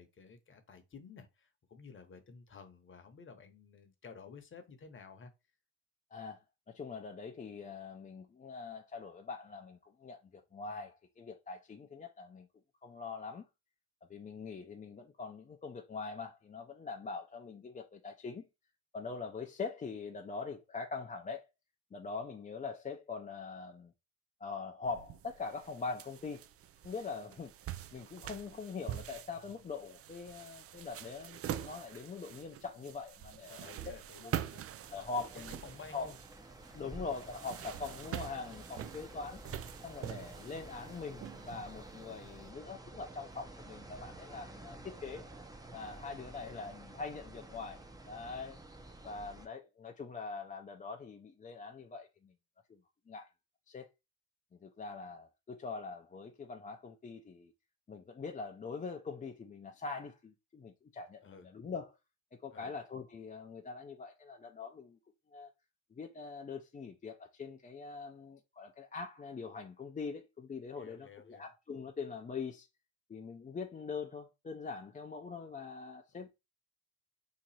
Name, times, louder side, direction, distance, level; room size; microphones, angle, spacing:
voice 1, 0.0-5.3 33.5-34.6 34.9-35.1 35.3-36.1 36.7-37.1 61.2-61.5 62.5-62.7 70.8-71.5, left 5 dB, 40° left, 1.0 m, -53 dB
voice 2, 6.1-12.5 12.8-13.4 14.1-18.5 18.9-21.5 21.9-23.9 24.4-26.4 26.8-27.5 27.9-33.7 34.3-34.4 34.9-35.6 35.9-36.1 36.7-39.4 39.8-45.3 45.7-48.6 49.0-52.3 52.7-52.8 53.1-53.3 53.7-53.9 54.6-57.5 57.9-62.0 62.3-65.0 65.3-65.5 65.9-72.7 73.1-76.3, left 4 dB, 25° left, 0.5 m, -43 dB
Walking terrace, 24.8-42.3, right 11 dB, 50° right, 0.4 m, -45 dB
sound 1, 34.8-49.5, right 2 dB, 10° right, 0.7 m, -51 dB
2.9 x 2.5 x 4.1 m
cardioid pair, 90°, 30 cm